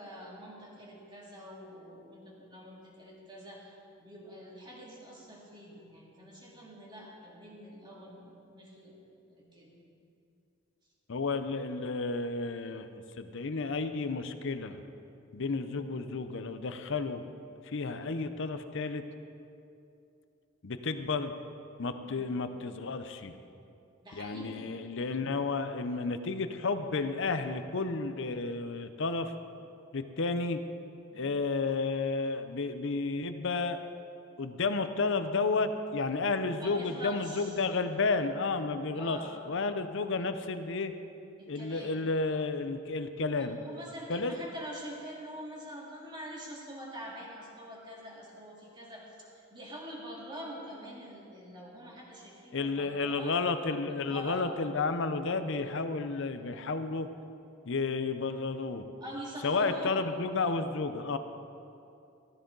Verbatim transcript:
مامتك قالت كذا و... وانت تقول لها مامتك قالت كذا، بيبقى الحاجة دي تأثر فيها يعني. فأنا شايفة ان لا، طب ليه من الأول نخلق كده؟ هو ال- ال- صدقيني أي مشكلة بين الزوج والزوجة لو دخلوا فيها أي طرف ثالث بتكبر، ما بت... ما بتصغرش. ده حقيقي. يعني لأن هو نتيجة حب الأهل كل آه، طرف للتاني، آه، بي- بيبقى قدامه الطرف دوت. يعني أهل ما الزوج قدامه الزوج ده بيغلطش. غلبان، اه ما بيغلطش، اه، وأهل الزوجة نفس الإيه، ال- الكلام. ال- ال- الكلام. ومثلا انت فلازم. حتى لو شايفاه ان هو مثلا غلطان، معلش اصل هو تعبان، اصل هو كذا، اصل هو في كذا، بيحاولوا يبرروا كمان ال- ال- لو هما حتى شايفين ال- غلطان الغلط ال- الغلط الغلط، اللي عمله ده بيحاول بيحاولوا ي- يبرروه، او سواء الطرف يصححوه. الزوجة أو الزوجة. اه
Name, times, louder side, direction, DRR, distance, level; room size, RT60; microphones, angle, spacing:
voice 1, 0.0-9.0 9.3-9.8 22.0-22.3 24.0-24.8 31.1-31.3 36.6-37.6 38.9-39.3 41.4-42.0 43.4-53.4 53.9-54.5 59.0-60.1, equal, 25° right, -4 dB, 2.5 m, -45 dB
voice 2, 11.1-12.9 13.2-14.8 15.3-17.2 17.7-19.0 20.6-21.3 21.8-23.3 24.2-29.3 29.9-30.6 31.2-33.8 34.4-39.2 39.5-40.9 41.5-43.6 44.1-44.4 52.5-57.1 57.7-58.8 59.4-61.2, left 3 dB, 65° left, 9 dB, 0.7 m, -32 dB
15.0 x 14.0 x 4.0 m, 2.7 s
head